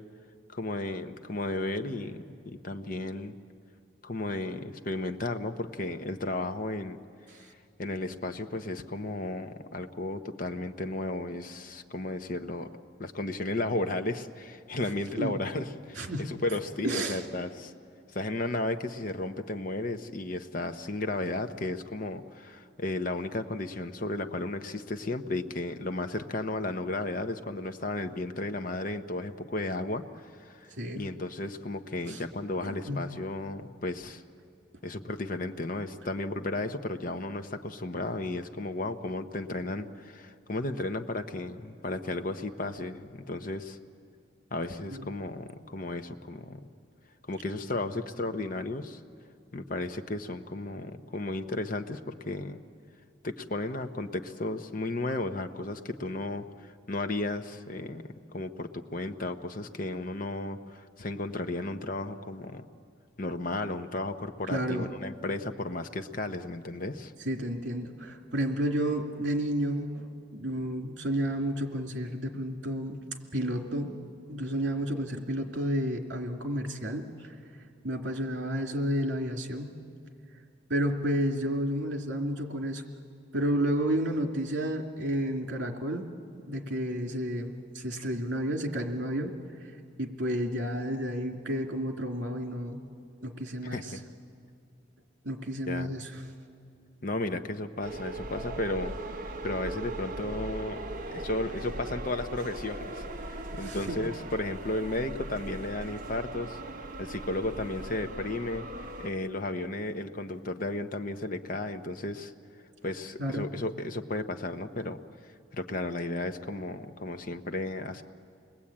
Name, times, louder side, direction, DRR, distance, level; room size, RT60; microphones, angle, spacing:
voice 1, 0.5-3.3 4.0-7.0 7.8-12.7 13.0-17.7 18.1-30.7 30.9-34.2 34.8-43.8 44.5-46.6 47.3-49.0 49.5-52.6 53.2-58.0 58.3-62.6 63.2-67.1 93.6-94.0 95.7-95.9 97.0-98.9 99.4-100.8 101.1-106.6 107.0-108.7 109.0-112.3 112.8-115.0 115.5-118.0, left 2 dB, 45° left, 7 dB, 0.9 m, -34 dB
voice 2, 16.0-16.3 16.8-17.2 30.8-31.1 32.1-32.2 32.6-33.0 44.9-45.1 64.5-64.9 67.2-73.0 73.3-74.0 74.3-77.3 77.8-79.7 80.7-82.8 83.3-86.0 86.5-89.4 90.0-92.8 93.2-94.0 95.2-96.2 103.6-104.0 113.2-113.5, equal, 70° right, 2 dB, 2.7 m, -31 dB
sound 1, 97.8-109.1, right 2 dB, 45° right, 1.1 m, -39 dB
29.0 x 21.0 x 8.7 m, 2.3 s
head